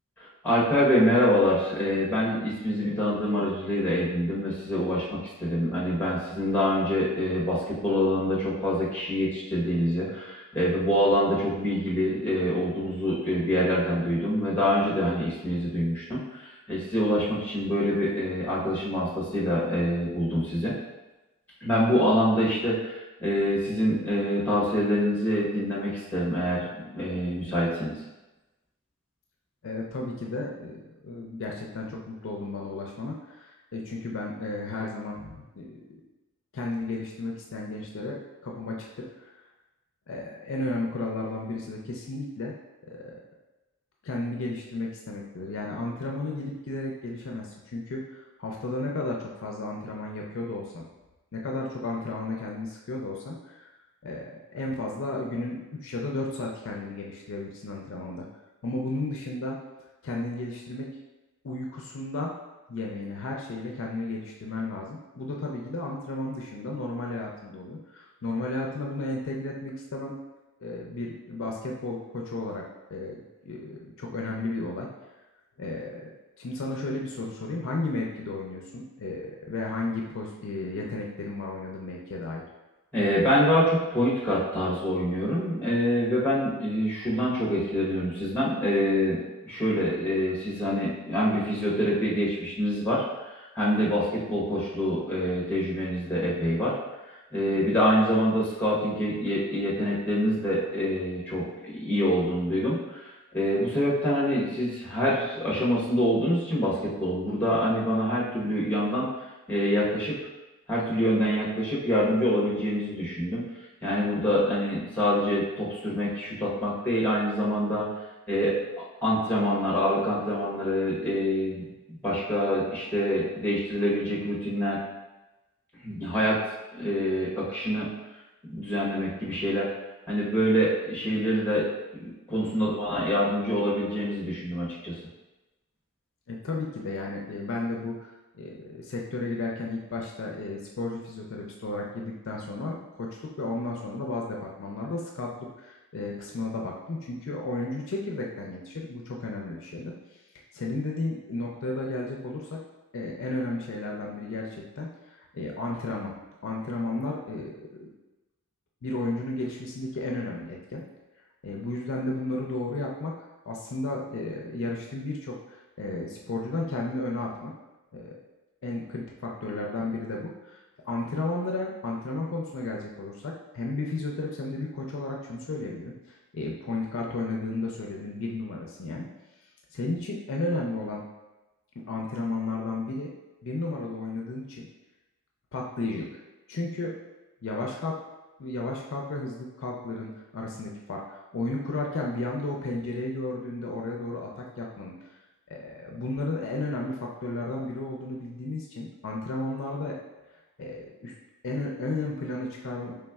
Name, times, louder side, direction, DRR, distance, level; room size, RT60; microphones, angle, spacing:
voice 1, 0.2-16.4 16.7-20.7 21.6-28.0 82.9-89.2 89.5-93.0 93.3-96.7 97.3-109.1 109.5-110.2 110.7-113.4 113.8-117.9 118.3-121.6 122.0-124.8 125.8-126.4 126.7-127.9 128.5-129.7 130.1-131.6 132.0-134.9, equal, 10° left, -6 dB, 1.0 m, -26 dB
voice 2, 29.6-36.0 36.5-39.3 40.1-42.5 42.9-43.1 44.0-50.9 51.3-53.7 54.0-58.3 58.6-59.6 60.0-60.9 61.4-62.3 62.7-70.1 70.6-72.6 72.9-73.2 73.4-74.9 75.6-76.1 76.4-82.4 132.6-132.8 136.3-149.9 150.5-152.6 152.9-156.1 156.4-157.9 158.8-160.8 161.4-163.1 163.5-167.5 167.9-168.1 168.6-175.9 176.3-179.1 179.7-181.0 181.8-183.1 183.4-184.7 185.5-186.2 186.5-186.9 187.4-188.0 188.4-194.9 195.5-200.0 200.6-201.1 201.4-203.0, left 2 dB, 60° left, 0 dB, 0.4 m, -33 dB
4.1 x 3.4 x 2.3 m, 1.0 s
head